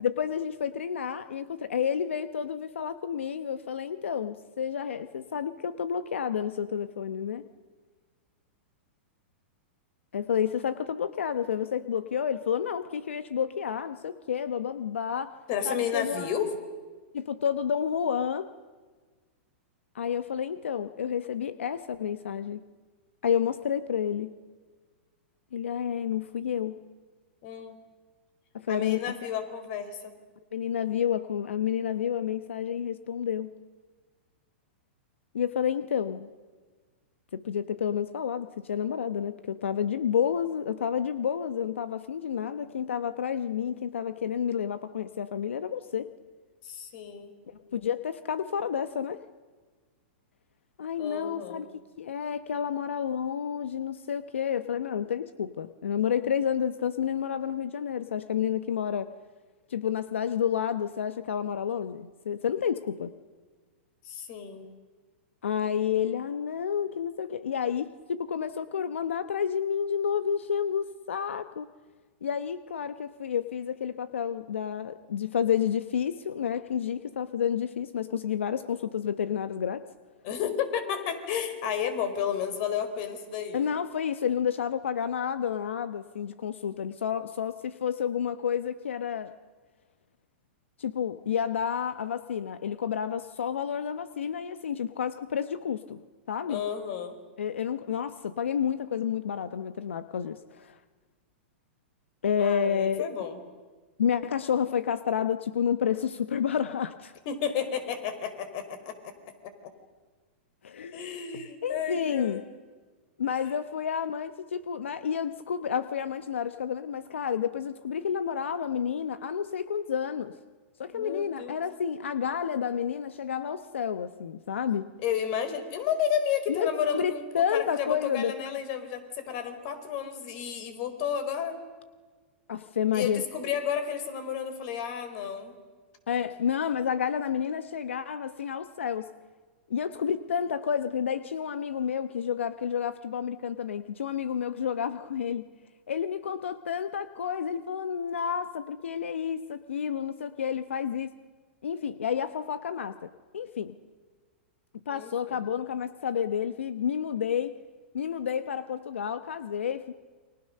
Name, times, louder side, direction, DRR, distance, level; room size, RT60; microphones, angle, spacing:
voice 1, 0.0-7.4 10.1-15.4 15.6-16.4 17.1-18.5 19.9-22.7 23.2-24.3 25.5-26.8 28.5-29.0 30.5-33.5 35.3-36.3 37.3-46.1 47.7-49.2 50.8-51.7 52.0-59.1 59.7-63.1 65.4-71.7 72.2-79.9 83.5-89.3 90.8-96.0 96.3-96.6 97.4-100.8 102.2-103.1 104.0-107.1 110.6-111.1 111.6-112.4 113.2-120.3 120.8-124.9 126.5-128.3 132.5-133.2 136.1-139.1 139.7-145.4 145.9-151.1 151.6-153.7 154.9-157.6 157.9-159.9, left 8 dB, 90° left, 12 dB, 1.0 m, -30 dB
voice 2, 15.5-16.5 27.4-27.8 28.7-30.1 46.6-47.3 51.0-51.7 64.0-64.7 80.2-83.7 96.5-97.2 102.4-103.4 107.2-109.1 109.4-109.5 110.9-112.5 120.9-121.6 125.0-127.2 127.5-131.6 132.9-135.5 154.9-155.4, left 8 dB, 50° left, 9 dB, 4.6 m, -32 dB
29.5 x 25.0 x 6.7 m, 1.4 s
hypercardioid pair, 130°, 6 cm